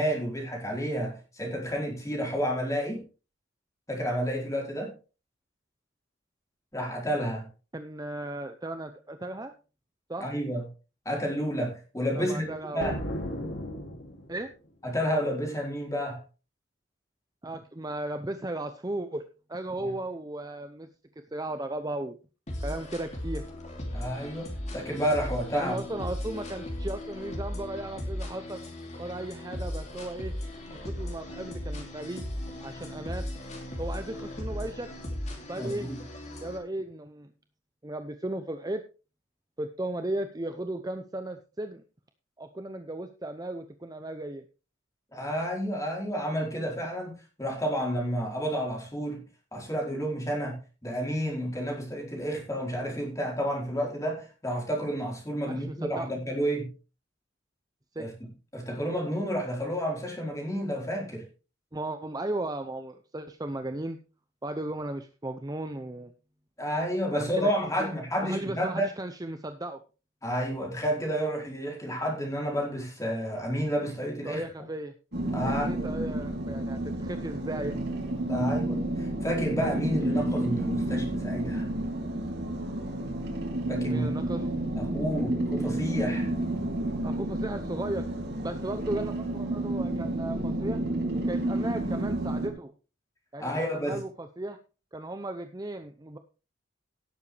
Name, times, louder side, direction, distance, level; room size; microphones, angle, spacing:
voice 1, 0.0-3.0 3.9-4.9 6.7-7.4 10.2-10.6 11.0-13.0 14.8-16.2 19.8-19.9 23.9-25.8 35.6-36.0 45.1-47.1 47.4-49.2 49.5-56.7 58.0-61.3 66.6-68.9 70.2-74.4 75.3-75.9 78.3-81.7 83.7-84.1 84.8-86.3 93.4-94.0, equal, 15° left, 4.3 m, -30 dB
voice 2, 7.7-9.5 10.1-10.3 12.2-13.0 14.3-14.5 17.4-19.2 19.5-20.9 21.3-22.2 22.6-23.5 25.5-28.6 29.0-30.3 30.7-32.2 32.6-33.3 33.8-34.9 35.5-35.9 36.4-37.3 37.8-38.8 39.6-41.8 42.4-44.4 55.5-56.1 57.9-58.1 61.7-64.0 64.4-66.1 67.1-67.5 67.8-67.9 68.2-69.8 74.2-74.9 75.4-77.8 83.8-84.5 87.0-88.1 88.4-90.8 91.1-92.7 93.3-94.6 94.9-96.2, right 1 dB, 20° right, 0.6 m, -36 dB
sound 1, 12.8-14.5, equal, 60° left, 2.5 m, -35 dB
sound 2, 22.5-36.6, left 1 dB, 35° left, 2.8 m, -37 dB
sound 3, 75.1-92.5, right 1 dB, 50° right, 2.6 m, -30 dB
17.5 x 7.4 x 3.4 m
head